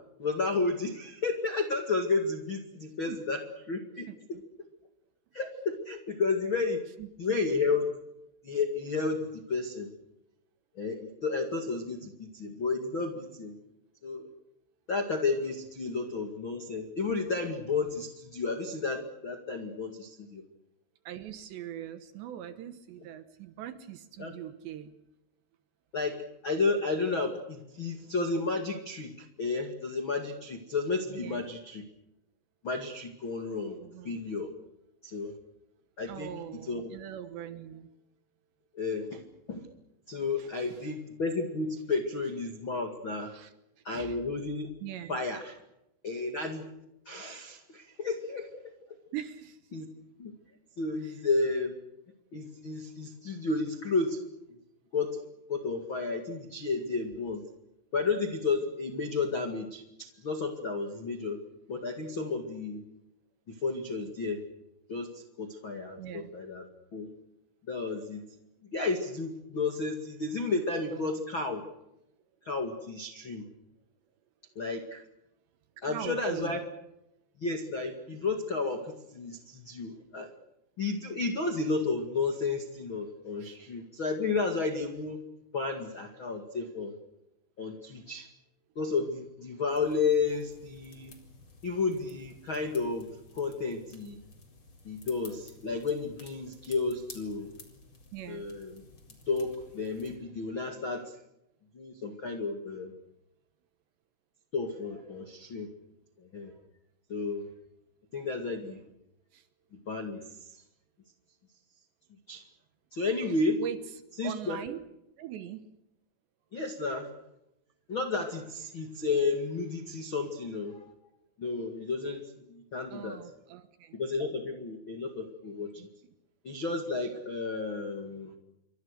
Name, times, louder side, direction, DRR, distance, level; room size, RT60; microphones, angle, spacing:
voice 1, 0.2-3.4 3.7-4.4 5.3-6.8 7.2-7.9 8.4-9.9 10.7-13.5 14.0-14.3 14.9-20.4 24.2-24.3 25.9-31.8 32.6-33.8 34.0-34.5 35.0-35.3 36.0-36.3 36.7-36.8 38.7-39.2 39.5-39.6 40.1-43.3 43.8-44.7 45.1-45.6 46.0-46.7 47.0-48.5 49.7-49.9 50.2-50.3 50.8-51.7 52.3-54.2 54.9-55.2 55.5-57.4 57.9-61.4 61.7-62.8 63.5-64.4 64.9-66.6 66.9-67.1 67.7-68.2 68.7-71.6 72.4-73.4 74.5-75.0 75.8-76.6 77.4-80.3 80.8-85.2 85.5-86.9 87.6-88.3 88.7-91.1 91.6-93.1 93.3-94.2 94.8-97.5 98.3-98.7 99.2-101.1 101.7-102.9 104.5-105.7 106.3-106.5 107.1-107.5 108.1-108.8 109.9-110.6 112.3-112.4 112.9-113.6 114.2-114.6 116.5-117.1 117.9-120.8 121.4-123.2 123.9-125.7 126.4-128.3, left 3 dB, 60° left, 5 dB, 1.3 m, -32 dB
voice 2, 4.1-4.4 7.0-7.4 12.0-12.1 21.0-24.9 31.1-31.5 33.8-34.2 36.1-37.9 40.4-40.9 43.2-43.5 43.9-44.2 44.8-45.2 49.1-49.7 51.0-51.2 66.0-66.3 70.9-71.2 75.8-76.6 83.4-83.6 98.1-98.5 109.3-109.5 113.6-113.8 114.2-114.8 115.2-115.7 122.9-124.0 125.8-125.9, right 11 dB, 70° right, 11 dB, 2.9 m, -42 dB
campfire in the woods front, 89.7-100.2, left 2 dB, 25° left, 4.3 m, -54 dB
27.5 x 24.0 x 6.7 m, 0.86 s
omnidirectional pair, 6.0 m